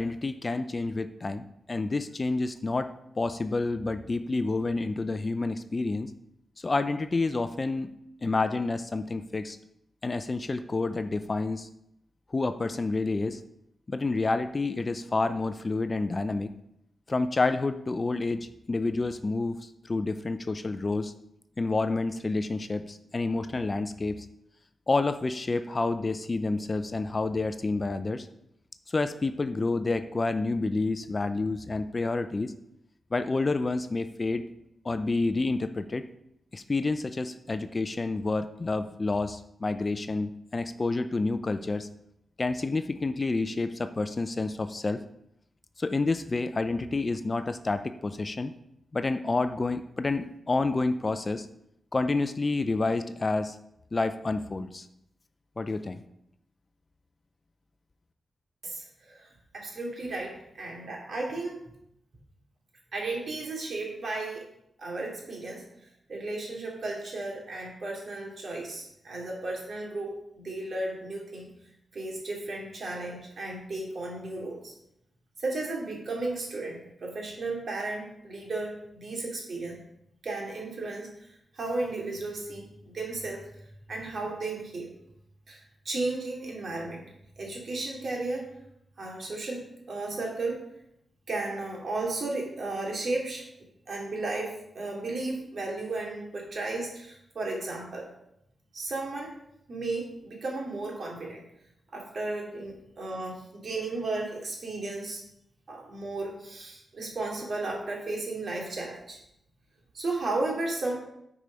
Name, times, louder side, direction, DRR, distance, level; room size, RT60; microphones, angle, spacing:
voice 1, 0.0-2.9 3.2-6.1 6.6-7.9 8.2-9.6 10.0-11.7 12.3-13.4 13.9-16.5 17.1-19.6 19.8-21.1 21.6-24.3 24.9-28.3 28.9-32.5 33.1-34.4 34.8-36.0 36.5-41.9 42.4-45.0 45.8-48.5 48.9-51.5 51.9-53.6 53.9-54.9 55.6-56.0, left 3 dB, 35° left, 10 dB, 0.5 m, -29 dB
voice 2, 58.6-61.6 62.9-64.4 64.8-65.6 66.1-71.5 71.9-74.7 75.4-79.8 80.2-81.1 81.5-83.4 83.9-84.9 85.5-87.0 87.4-88.5 89.0-90.6 91.3-93.5 93.9-98.1 98.7-99.3 99.7-101.4 101.9-105.2 105.7-109.2 109.9-110.9, right 2 dB, 60° right, -1 dB, 2.5 m, -34 dB
9.0 x 4.9 x 5.1 m, 0.79 s
cardioid pair, 90°, 0 cm